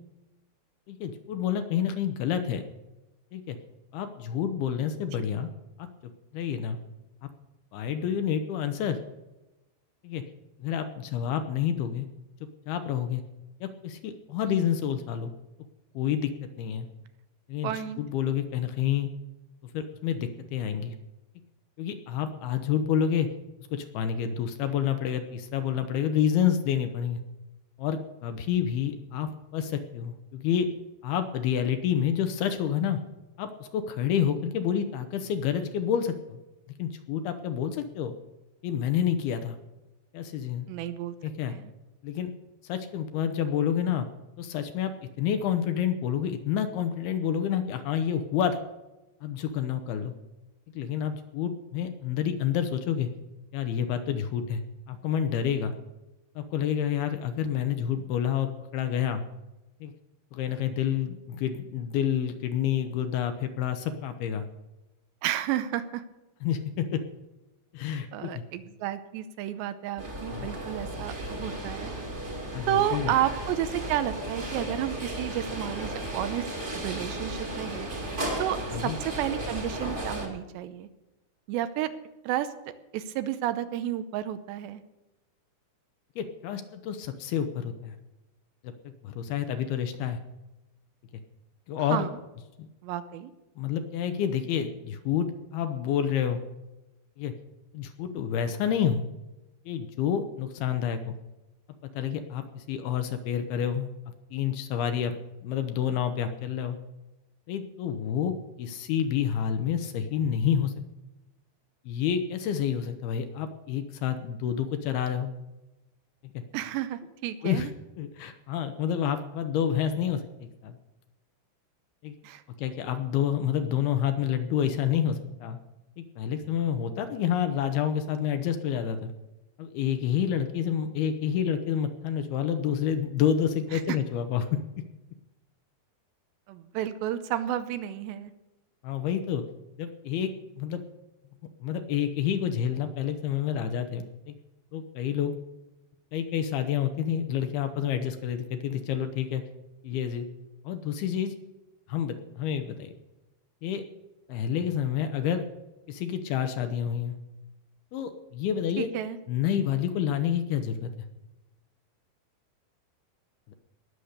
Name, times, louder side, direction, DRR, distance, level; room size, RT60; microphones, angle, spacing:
voice 1, 0.9-2.6 3.3-3.6 3.9-5.5 5.8-5.9 6.3-6.8 7.7-9.0 10.0-10.2 10.6-12.1 12.7-13.2 13.6-15.3 15.9-16.9 17.5-17.7 18.0-19.1 19.7-20.9 21.8-23.3 23.7-27.2 27.8-30.7 31.0-33.0 33.4-36.4 36.8-38.1 38.6-39.6 40.1-40.7 41.2-41.5 42.0-42.3 42.6-44.1 44.4-48.6 49.2-50.1 50.8-53.1 53.5-54.6 54.9-55.7 56.4-59.3 59.8-59.9 60.3-64.4 66.4-67.0 67.7-68.4 70.3-70.5 72.5-73.1 78.7-79.0 86.2-88.0 88.6-90.2 91.7-92.1 92.6-92.7 93.6-96.4 97.2-97.3 97.7-99.0 99.7-101.2 102.0-103.9 104.3-106.8 107.5-108.3 108.6-110.7 111.9-115.3 116.3-116.4 117.4-117.7 118.0-120.8 122.0-122.2 122.6-125.6 126.0-129.1 129.6-134.5 138.8-139.4 139.8-140.8 141.6-144.3 144.7-145.3 146.1-149.4 149.8-150.3 150.6-151.3 151.9-152.9 153.6-153.8 154.3-155.4 155.9-157.2 157.9-158.9 159.3-160.9, left 9 dB, 75° left, 8 dB, 2.5 m, -29 dB
voice 2, 17.6-18.0 40.7-41.1 41.5-41.7 65.2-66.0 68.1-71.9 72.7-76.5 76.7-77.9 78.4-78.6 78.8-80.9 81.5-81.9 82.2-82.5 82.9-84.8 91.9-92.1 92.8-93.3 116.5-117.7 122.2-122.4 133.7-134.0 136.5-138.3 158.8-159.2, right 12 dB, 85° right, 11 dB, 3.0 m, -31 dB
sound 1, 70.0-80.3, right 1 dB, 25° right, 1.5 m, -35 dB
19.5 x 7.1 x 6.6 m, 1.0 s
omnidirectional pair, 5.0 m